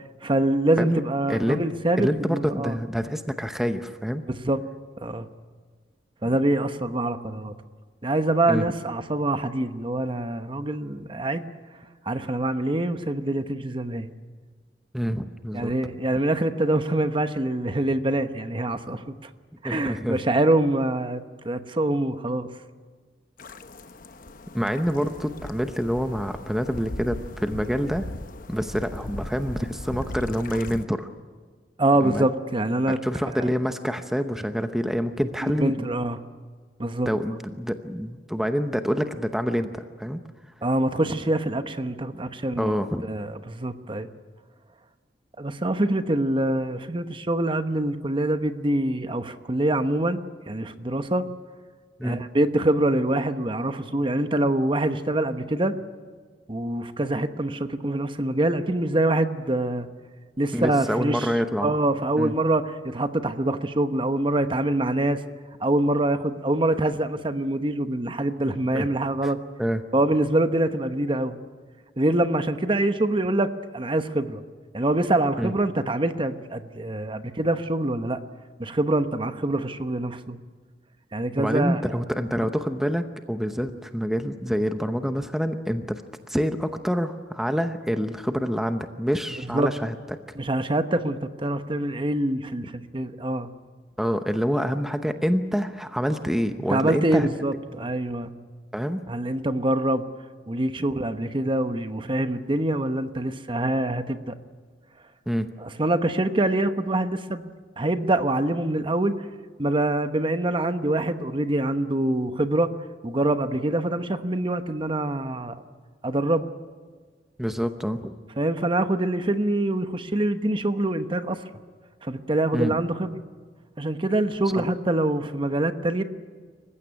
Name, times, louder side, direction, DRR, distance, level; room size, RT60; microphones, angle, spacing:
voice 1, 0.2-2.8 4.3-4.6 5.0-5.3 6.2-7.5 8.0-11.5 12.1-14.1 15.5-19.2 19.6-22.5 31.8-33.0 33.4-33.5 35.6-36.2 36.8-37.1 40.6-42.7 43.0-44.1 45.4-50.2 50.5-51.2 52.0-55.7 56.5-59.9 60.4-61.3 61.6-65.2 65.6-69.4 69.9-71.4 72.0-74.4 74.7-78.2 78.6-80.4 81.1-81.8 89.5-89.7 90.4-93.5 96.7-98.3 99.1-100.0 100.5-104.3 105.6-107.5 107.8-109.1 109.6-112.7 113.0-115.5 116.0-116.5 118.4-121.4 122.0-123.2 123.8-126.0, right 1 dB, 30° right, 9 dB, 1.0 m, -25 dB
voice 2, 1.3-1.6 2.0-4.2 8.5-8.7 14.9-15.7 19.6-20.2 24.5-28.1 28.5-31.1 32.0-32.3 33.0-35.9 37.1-40.2 42.6-43.1 52.0-52.2 60.5-61.8 62.2-62.3 68.7-68.9 69.2-69.3 69.6-69.8 75.4-75.5 81.4-86.0 86.3-90.2 94.0-97.3 98.7-99.0 105.3-105.5 117.4-118.1 122.5-122.7 124.6-124.7, equal, ahead, 7 dB, 0.8 m, -27 dB
sound 1, 23.4-30.8, left 2 dB, 55° left, 0.9 m, -38 dB
27.0 x 15.5 x 10.0 m, 1.5 s
head